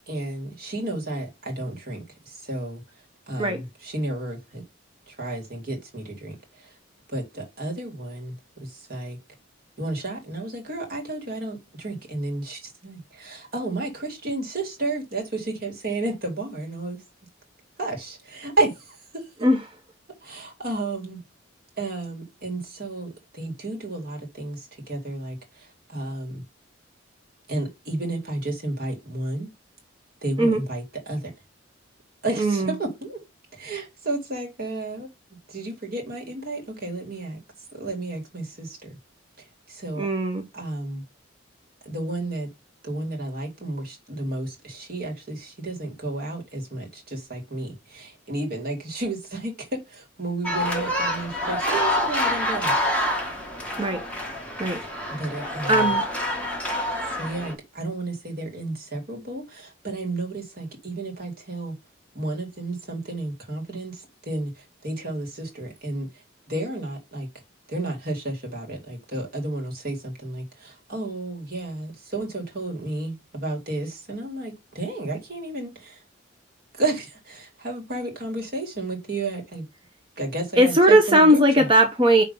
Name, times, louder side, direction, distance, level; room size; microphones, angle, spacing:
voice 1, 0.1-2.8 3.3-4.6 5.1-6.7 7.1-9.2 9.8-17.0 17.8-19.2 20.2-21.2 21.8-26.4 27.5-29.5 30.2-31.3 32.2-33.2 33.6-35.1 35.5-37.4 37.7-38.9 39.7-40.1 40.5-41.0 41.9-42.5 42.8-52.8 54.8-55.9 57.2-61.7 62.1-66.1 66.5-67.3 67.7-76.0 76.7-79.7 80.2-81.7, right 2 dB, 50° right, 2.2 m, -32 dB
voice 2, 32.4-32.7 40.0-40.4 53.8-54.0 54.6-54.8 55.7-56.0 80.6-82.2, right 1 dB, 25° right, 0.7 m, -18 dB
sound 1, 50.4-57.5, left 1 dB, 5° left, 1.4 m, -27 dB
5.3 x 3.3 x 5.4 m
head